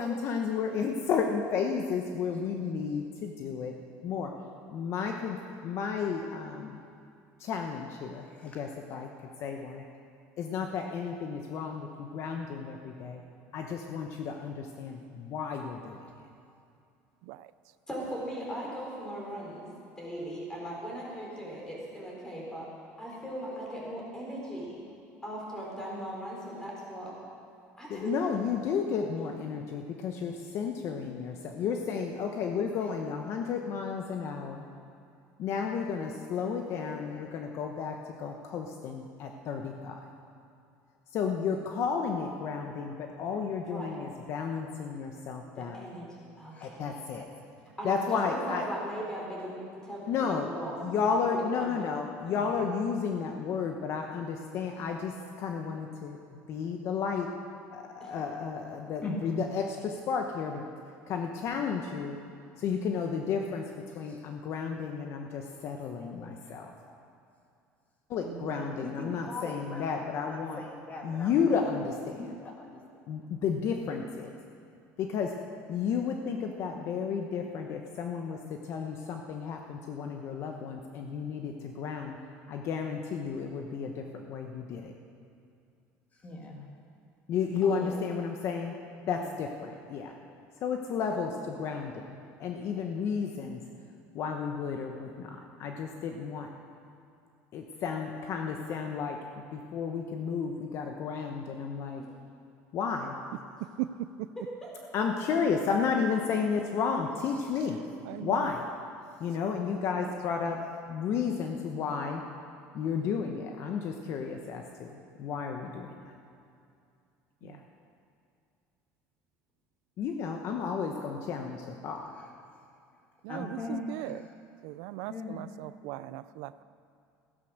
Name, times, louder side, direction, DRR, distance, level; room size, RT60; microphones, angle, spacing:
voice 1, 0.0-3.7 4.0-4.3 4.7-5.4 5.6-6.8 7.4-9.1 9.4-9.8 10.4-13.2 13.5-16.0 27.9-34.7 35.4-40.1 41.1-45.8 46.6-47.3 47.8-48.7 50.1-50.5 50.8-56.2 56.5-57.3 57.7-60.6 61.1-62.2 62.6-63.7 63.9-66.7 68.1-70.6 71.0-72.3 73.1-74.4 75.0-75.3 75.7-82.2 82.5-84.9 87.3-88.7 89.1-90.1 90.6-93.6 94.1-96.5 97.5-102.0 102.7-103.2 104.9-107.8 108.2-108.6 109.2-110.6 110.9-112.2 112.7-116.1 117.4-117.6 120.0-122.1, left 6 dB, 50° left, 3 dB, 1.0 m, -32 dB
voice 2, 8.9-9.4 9.8-9.9 23.4-23.8 31.6-31.7 32.6-32.9 36.4-36.5 36.8-37.3 38.6-38.7 42.5-43.2 47.1-47.3 48.4-48.9 59.0-59.4 66.0-66.3 66.9-67.0 68.8-71.6 72.2-72.7 82.2-82.3 86.2-86.6 91.4-91.6 103.1-103.3 107.3-107.5 115.8-115.9 120.5-121.1 123.3-124.2 125.1-125.4, left 2 dB, 25° left, 1 dB, 2.1 m, -42 dB
voice 3, 17.9-22.7 23.0-24.8 25.2-27.1 27.8-28.3 29.2-29.3 43.6-44.0 45.5-46.1 46.4-47.0 47.8-51.9 52.3-52.4 58.0-58.1 68.9-69.2 87.6-87.9 89.1-89.3 104.6-104.7, right 1 dB, 10° left, -4 dB, 4.4 m, -39 dB
voice 4, 68.3-68.8 103.6-104.3 107.7-107.8 108.1-108.5 110.0-110.2 117.4-117.6 123.2-124.3 124.6-126.6, right 15 dB, 85° right, 15 dB, 0.4 m, -39 dB
15.0 x 10.5 x 6.5 m, 2.5 s
cardioid pair, 145°, 6 cm